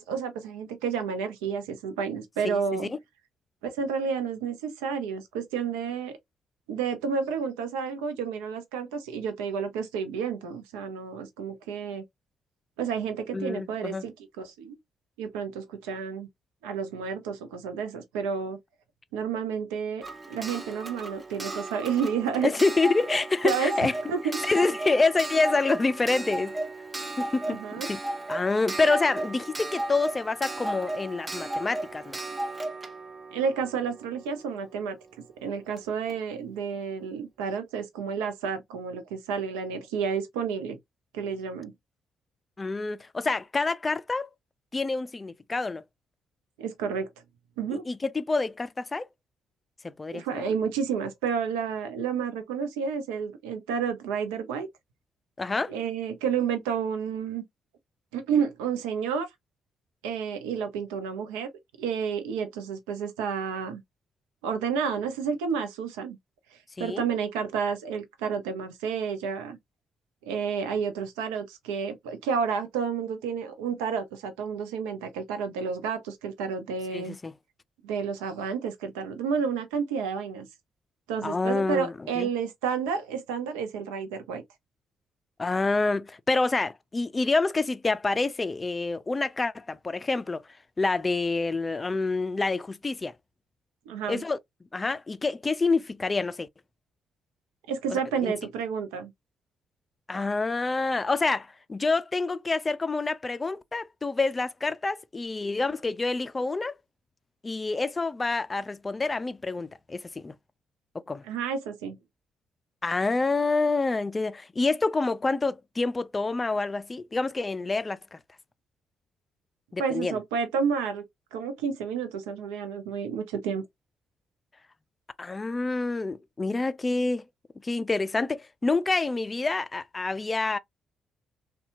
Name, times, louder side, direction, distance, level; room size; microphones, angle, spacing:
voice 1, 0.0-2.9 3.6-6.2 6.7-12.0 12.8-14.8 15.2-16.3 16.6-18.6 19.1-22.5 23.4-23.7 24.1-24.4 27.5-27.9 33.3-35.0 35.4-40.8 41.1-41.7 46.6-47.1 47.6-47.8 50.1-54.7 55.7-57.4 58.1-59.3 60.0-61.5 61.8-63.8 64.4-66.2 66.8-69.6 70.2-77.2 77.8-80.4 81.1-84.4 93.9-94.2 97.7-99.1 111.2-112.0 119.8-121.0 121.3-123.6, right 6 dB, 85° right, 0.5 m, -30 dB
voice 2, 2.4-3.0 13.3-14.0 22.4-23.9 24.4-26.6 27.2-27.6 27.9-28.0 28.3-32.2 42.6-44.3 44.7-45.8 47.7-49.1 49.8-50.4 55.4-55.7 66.8-67.0 76.9-77.3 81.2-82.3 85.4-90.4 90.8-93.1 94.1-94.4 94.7-96.5 97.9-98.3 100.1-106.7 107.4-110.4 111.1-111.2 112.8-118.2 119.7-120.2 125.2-127.2 127.6-130.6, left 3 dB, 30° left, 0.3 m, -27 dB
Clock, 20.0-34.6 35.8-35.9 36.1-36.2, right 2 dB, 30° right, 0.8 m, -35 dB
2.7 x 2.2 x 2.5 m
hypercardioid pair, 45°, 0 cm